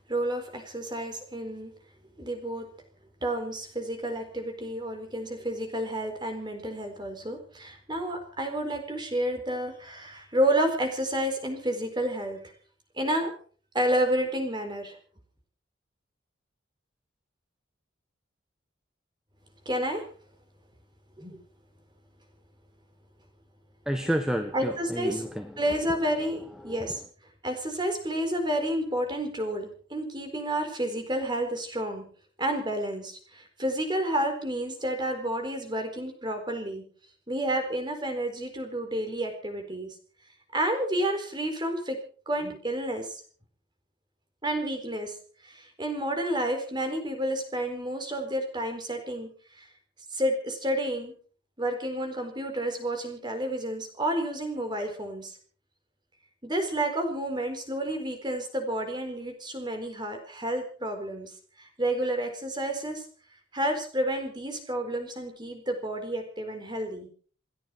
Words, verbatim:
role of exercise in the both terms physical activity, or we can say physical health and mental health also. Now I would like to share the role of exercise in physical health in a elaborating manner. Can I? Uh, sure, sure. You, uh, you Exercise can. plays a very, yes, exercise plays a very important role in keeping our physical health strong and balanced. Physical health means that our body is working properly. We have enough energy to do daily activities and we are free from frequent illness and weakness. In modern life, many people spend most of their time sitting, sit, studying, working on computers, watching televisions, or using mobile phones. This lack of movement slowly weakens the body and leads to many heart- health problems. Regular exercises helps prevent these problems and keep the body active and healthy.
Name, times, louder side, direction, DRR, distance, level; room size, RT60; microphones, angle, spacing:
voice 1, 0.1-1.7 2.2-2.7 3.2-12.5 13.0-13.3 13.7-15.0 19.7-20.0 21.2-21.4 24.5-25.2 25.6-27.0 27.4-32.0 32.4-36.8 37.3-39.9 40.5-42.0 42.3-43.2 44.4-45.1 45.4-49.3 49.5-49.7 50.1-51.1 51.6-55.4 56.4-63.0 63.5-67.1, right 1 dB, 25° right, 5 dB, 4.2 m, -30 dB
voice 2, 23.8-27.0, equal, 5° right, 5 dB, 1.3 m, -32 dB
29.0 x 11.0 x 4.6 m, 0.43 s
head